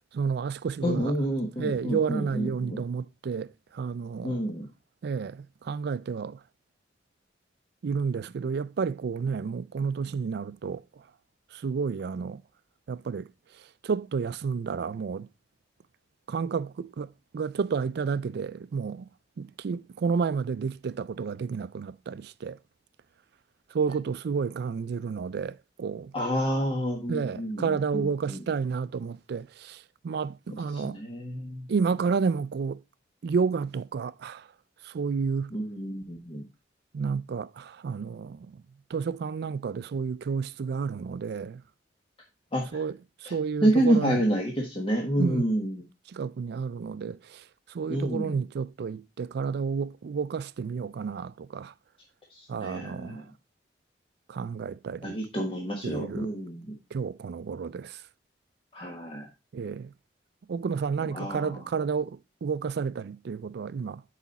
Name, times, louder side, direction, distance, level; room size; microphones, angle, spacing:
voice 1, 0.1-1.1 1.6-4.4 5.0-6.4 7.8-10.8 11.5-12.4 12.9-13.3 13.6-15.3 16.3-19.1 19.4-22.6 23.7-26.1 27.1-31.0 31.7-32.8 33.2-34.5 34.8-35.5 36.9-38.6 38.9-41.6 42.7-44.2 45.2-45.4 46.1-47.4 47.7-51.7 52.5-53.2 54.3-55.2 55.8-56.3 56.9-58.0 59.5-59.9 60.5-64.0, right 5 dB, 65° right, 0.4 m, -31 dB
voice 2, 0.8-2.8 4.2-4.7 26.1-28.4 30.7-31.7 35.5-36.4 42.5-42.8 43.2-43.3 43.6-45.8 47.9-48.4 52.3-53.3 55.0-56.7 58.7-59.3 61.1-61.6, equal, 30° left, 1.3 m, -29 dB
8.3 x 5.0 x 4.1 m
head